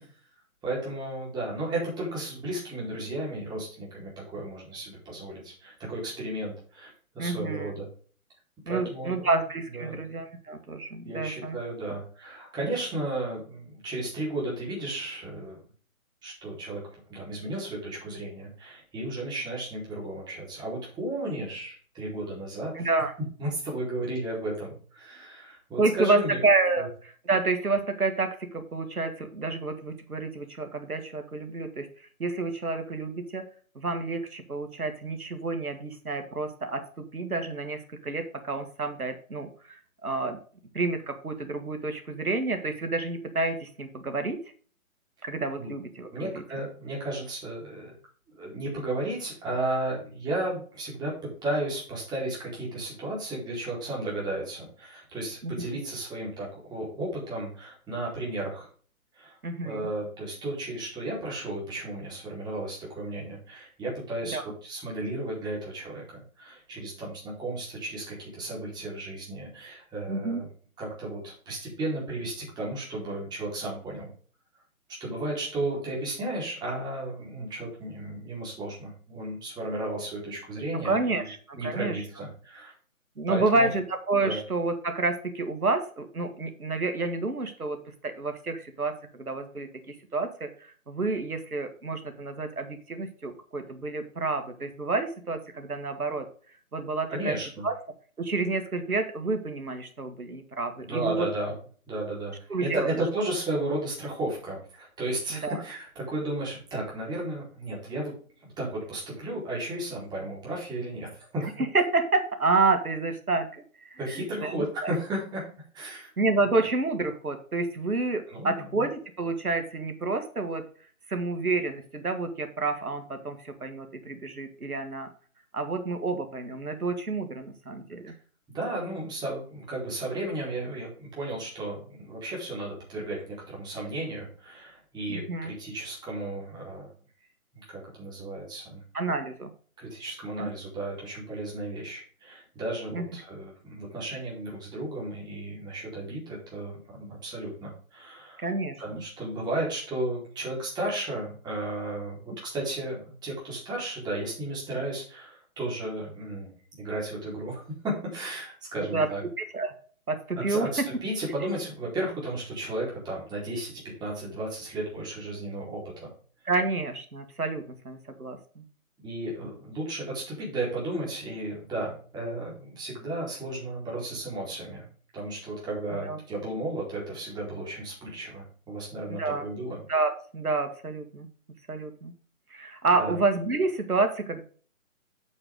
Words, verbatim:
Поэтому да. Но это только с близкими друзьями и родственниками такое можно себе позволить, такой эксперимент своего Мгм. рода. Ну ну Поэтому, да, с близкими да, друзьями, да, тоже. я Да, я с вами считаю, да. согласна. Конечно, м, через три года ты видишь, э, что человек п там изменил свою точку зрения, и уже начинаешь с ним по-другому общаться. А вот помнишь, три года назад Да. мы с тобой говорили об этом? То Вот есть у скажи вас мне. такая, Да. да, то есть у вас такая тактика получается, даже вот вы говорите, вы чел когда я человека люблю, то есть если вы человека любите, вам легче, получается, ничего не объясняя, просто отступить даже на несколько лет, пока он сам дает, ну, а, примет какую-то другую точку зрения. То есть вы даже не пытаетесь с ним поговорить, когда вот М, любите, вы мне к говорите? э, мне кажется, э, э, не поговорить, а я всегда пытаюсь поставить какие-то ситуации, где человек сам догадается. То есть Мгм. поделиться своим так о опытом на примерах. Мгм. Э, то есть то, через что я прошел и почему у меня сформировалось такое мнение, я пытаюсь Да. вот смоделировать для этого человека. Через там знакомства, через какие-то события в жизни. Мгм. Э, как-то вот постепенно привести к тому, чтобы человек сам понял. Что бывает, что ты объясняешь, а, м, человеку не ему сложно. Он сформировал свою точку Ну, зрения и конечно, не конечно. пробиться. Но бывает Поэтому же такое, да. что вот как раз таки у вас, э, ну, не наве я не думаю, что вот посто во всех ситуациях, когда у вас были такие ситуации, вы, если можно это назвать объективностью какой-то, были правы. То есть бывали ситуации, когда наоборот, вот была такая Конечно. ситуация, и через несколько лет вы понимали, что вы были неправы, и вы вот Да-да-да. Да-да-да. что вы Это делали? это Что тоже своего рода страховка. То есть Да. такой думаешь: "Так, наверное, нет, я вот так вот поступлю, а еще и сам пойму, прав я или нет". А, то есть даже так. Э, хитрый Даже ход. так. Не, ну это очень мудрый ход. То есть вы Ну да. отходите, получается, не просто вот самоуверенностью, да, вот я прав, а он потом всё поймет и прибежит, или она, а вот мы оба поймем. Но это очень мудро на самом деле. Да, ну, со как бы со временем я я понял, что вообще все надо подвергать некоторому сомнению и Мгм. критическому, а, как это называется, Анализу. критическому Да? анализу. Да, это очень полезная вещь. Даже Мгм. вот, э, в отношениях друг с другом и насчет обид- это аб абсолютно. Потому Конечно. что бывает, что человек старше, э, вот, кстати, те, кто старше, да, я с ними стараюсь тоже, м, играть в эту игру, Как бы скажем так. отступить, а? Отс Отступил. отступить и подумать, во-первых, потому что у человека там на десять, пятнадцать, двадцать лет больше жизненного опыта. Конечно, абсолютно с вами согласна. И, э, лучше отступить, да и подумать. И да, э, всегда сложно бороться с эмоциями, потому что вот когда Да. я был молод, это всегда было очень вспыльчиво. У вас, наверно, Да, такое было? да, абс да, абсолютно, абсолютно. А у Да. вас были ситуации, как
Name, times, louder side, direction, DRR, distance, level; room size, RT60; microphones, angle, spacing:
voice 1, 0.6-7.9 8.7-9.3 9.7-10.0 11.0-15.6 16.2-16.8 17.1-22.9 23.4-26.4 45.6-45.7 46.1-48.0 48.3-51.1 51.4-58.7 59.1-59.4 59.6-70.5 70.8-74.1 75.0-81.2 81.6-82.7 83.3-83.7 84.2-84.4 97.1-97.7 100.9-101.5 101.9-108.1 108.6-111.5 114.0-115.4 115.7-116.1 118.3-118.9 128.5-136.9 137.7-138.8 139.8-148.5 148.8-159.2 160.4-166.1 169.0-174.9 175.1-179.8 183.0-183.2, right 1 dB, 10° right, -5 dB, 4.5 m, -34 dB
voice 2, 7.2-7.7 8.7-11.6 22.7-23.1 25.8-31.9 32.2-33.5 33.8-36.8 37.1-40.4 40.7-44.4 45.2-46.4 55.4-55.5 59.4-59.9 64.3-64.4 70.1-70.4 80.8-81.9 83.2-87.8 88.0-96.3 96.7-97.4 97.6-97.7 98.2-101.3 102.5-102.9 105.4-105.6 111.6-114.9 116.2-120.6 121.1-125.1 125.5-128.1 135.1-135.5 138.9-139.5 140.4-140.5 142.9-143.1 148.4-149.0 158.8-159.1 159.5-159.7 160.1-160.7 166.5-168.6 176.1-176.2 179.1-179.4 179.9-181.3 181.7-182.1 182.5-184.4, right 3 dB, 90° right, 7 dB, 2.1 m, -29 dB
8.7 x 8.2 x 3.8 m, 0.42 s
figure-of-eight pair, 150°, 43 cm